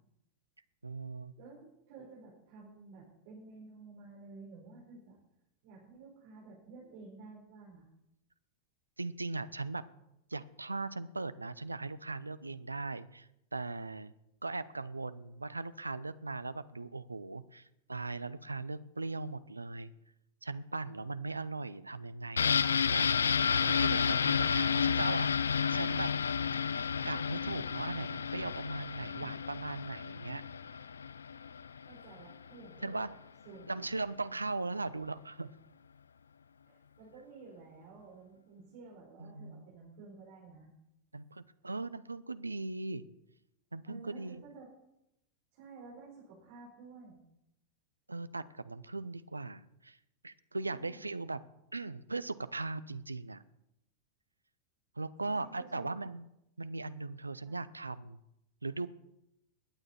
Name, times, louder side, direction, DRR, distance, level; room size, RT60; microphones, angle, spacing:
voice 1, 0.8-1.3 9.0-9.8 10.3-14.1 14.4-19.9 20.4-25.3 25.7-26.1 27.0-30.4 32.8-33.2 33.7-35.5 39.2-39.6 41.1-43.0 43.7-44.4 48.1-50.0 50.2-51.4 51.7-53.4 55.0-56.3 56.6-58.2 58.6-58.9, right 3 dB, 80° right, 15 dB, 0.6 m, -39 dB
voice 2, 1.4-5.2 5.6-7.9 29.0-29.4 31.9-33.0 33.4-33.8 36.6-40.7 43.9-44.7 45.5-47.2 50.6-51.1 55.2-55.9 57.4-57.6, right 3 dB, 50° right, -4 dB, 4.8 m, -52 dB
sound 1, 22.4-32.0 32.3-32.4, left 6 dB, 70° left, 0.4 m, -31 dB
20.5 x 9.0 x 4.3 m, 0.84 s
figure-of-eight pair, 90°, 0 cm